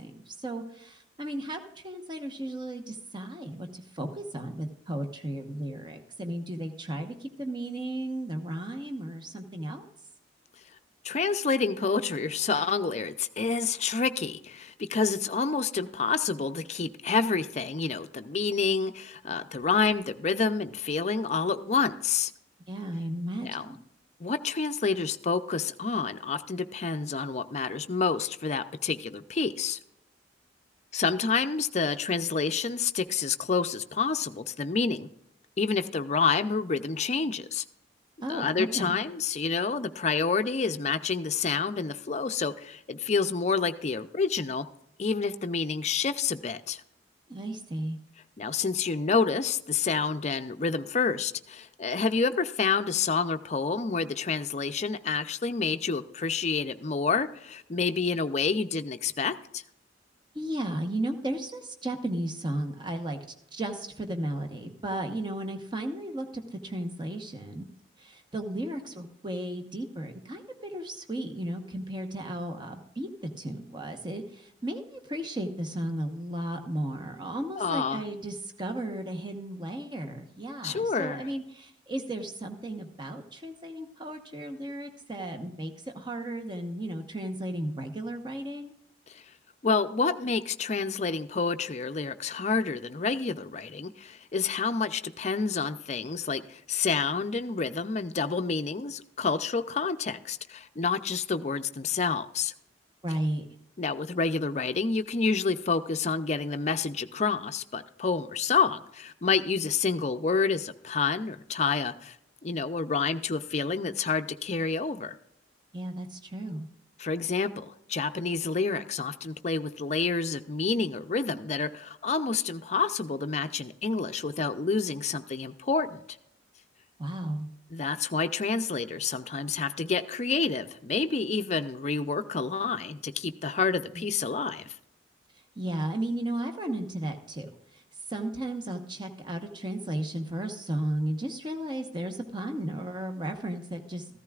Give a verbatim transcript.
So, I mean, how do translators usually decide what to focus on with poetry or lyrics? I mean, do they try to keep the meaning, the rhyme, or something else? Translating poetry or song lyrics is tricky because it's almost impossible to keep everything, you know, the meaning, uh, the rhyme, the rhythm, and feeling all at once. Yeah, I Now, imagine. what translators focus on often depends on what matters most for that particular piece. Sometimes the translation sticks as close as possible to the meaning, even if the rhyme or rhythm changes. Oh, Other okay. times, you know, the priority is matching the sound and the flow, so it feels more like the original, even if the meaning shifts a bit. I see. Now, since you notice the sound and rhythm first, uh, have you ever found a song or poem where the translation actually made you appreciate it more, maybe in a way you didn't expect? Yeah, you know, there's this Japanese song I liked just for the melody, but you know, when I finally looked up the translation, the lyrics were way deeper and kind of bittersweet, you know, compared to how upbeat the tune was. It made me appreciate the song a lot more, almost like I Aw, discovered a hidden layer. Yeah. So, I sure. mean, is there something about translating poetry or lyrics that makes it harder than, you know, translating regular writing? Well, what makes translating poetry or lyrics harder than regular writing is how much depends on things like sound and rhythm and double meanings, cultural context, not just the words themselves. Right. Now, with regular writing, you can usually focus on getting the message across, but a poem or song might use a single word as a pun or tie a, you know, a rhyme to a feeling that's hard to carry over. Yeah, that's true. For example, Japanese lyrics often play with layers of meaning or rhythm that are almost impossible to match in English without losing something important. Wow. That's why translators sometimes have to get creative, maybe even rework a line to keep the heart of the piece alive. Yeah, I mean, you know, I've run into that too. Sometimes I'll check out a translation for a song and just realize there's a pun or a reference that just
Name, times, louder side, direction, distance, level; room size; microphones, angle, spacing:
voice 1, 0.0-9.9 22.7-23.8 38.2-38.9 47.3-48.0 60.3-63.2 63.5-67.6 68.0-88.7 103.0-103.4 115.7-116.7 127.0-127.5 133.9-134.0 135.6-137.5 137.7-137.8 138.1-144.1, right 1 dB, 25° right, 1.0 m, -34 dB
voice 2, 11.0-22.3 23.5-23.6 24.2-29.8 30.9-35.1 35.6-37.6 38.3-44.7 45.0-46.8 48.4-59.6 77.6-78.0 80.6-81.3 89.1-89.2 89.6-102.5 103.8-112.2 112.4-115.2 117.0-126.0 127.7-134.8, left 5 dB, 35° left, 0.5 m, -28 dB
14.5 x 14.0 x 2.4 m
head